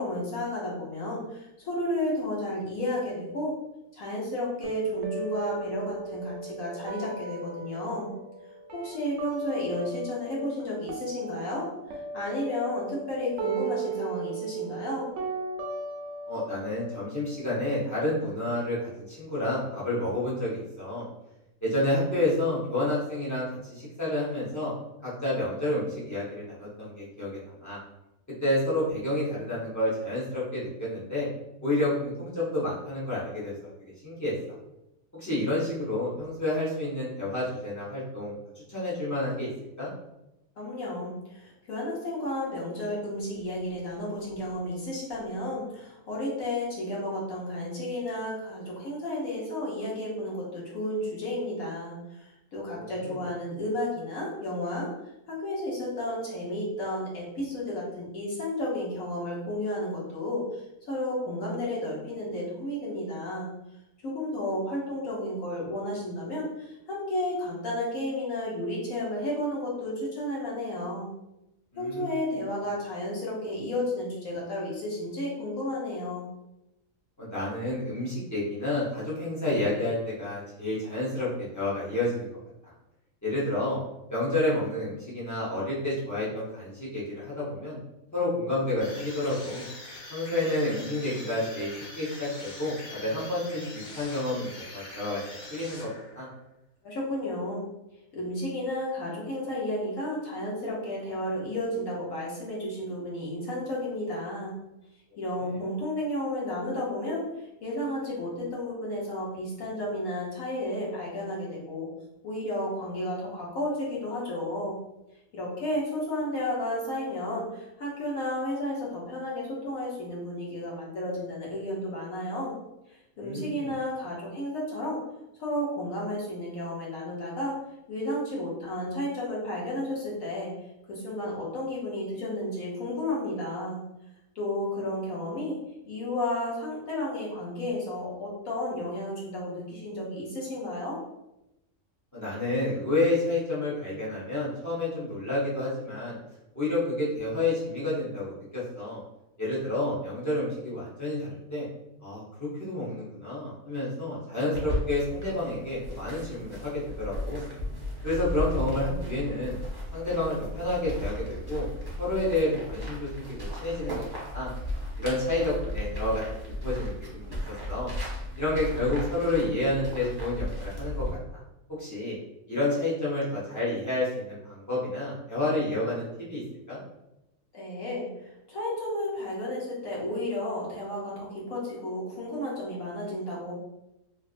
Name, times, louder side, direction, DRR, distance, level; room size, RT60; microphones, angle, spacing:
voice 1, 0.0-3.5 3.9-8.1 8.7-15.1 40.6-54.9 55.3-63.5 64.0-71.1 71.8-76.3 96.8-97.7 98.1-104.6 105.2-111.9 112.2-114.8 115.3-122.6 122.9-125.0 125.4-127.6 127.9-130.5 130.9-133.8 134.3-135.6 135.9-141.0 177.5-183.5, left 1 dB, 65° left, -5 dB, 1.3 m, -32 dB
guitar harmonics, 4.6-10.6 10.9-18.7, right 5 dB, 70° right, 0.7 m, -37 dB
voice 2, 16.3-21.0 21.6-24.7 25.0-27.8 28.4-31.3 31.6-33.7 34.0-34.3 35.1-38.3 38.7-39.5 39.8-39.9 52.7-53.2 71.7-72.1 77.2-81.3 81.5-82.3 83.2-83.8 84.1-87.8 88.1-89.7 90.1-95.9 96.1-96.3 123.2-123.7 142.1-146.2 146.5-149.0 149.4-151.7 152.0-157.4 158.0-159.6 159.9-161.6 162.0-164.0 164.3-164.5 165.0-166.2 166.6-167.9 168.4-171.0 171.8-172.1 172.5-176.4 176.7-176.8, left 1 dB, 15° left, -8 dB, 0.8 m, -29 dB
sound 1, 88.8-96.3, left 2 dB, 80° left, 1.7 m, -44 dB
sound 2, 154.5-171.1, left 1 dB, 25° right, 0.5 m, -35 dB
3.2 x 2.6 x 2.5 m, 0.90 s
omnidirectional pair, 1.6 m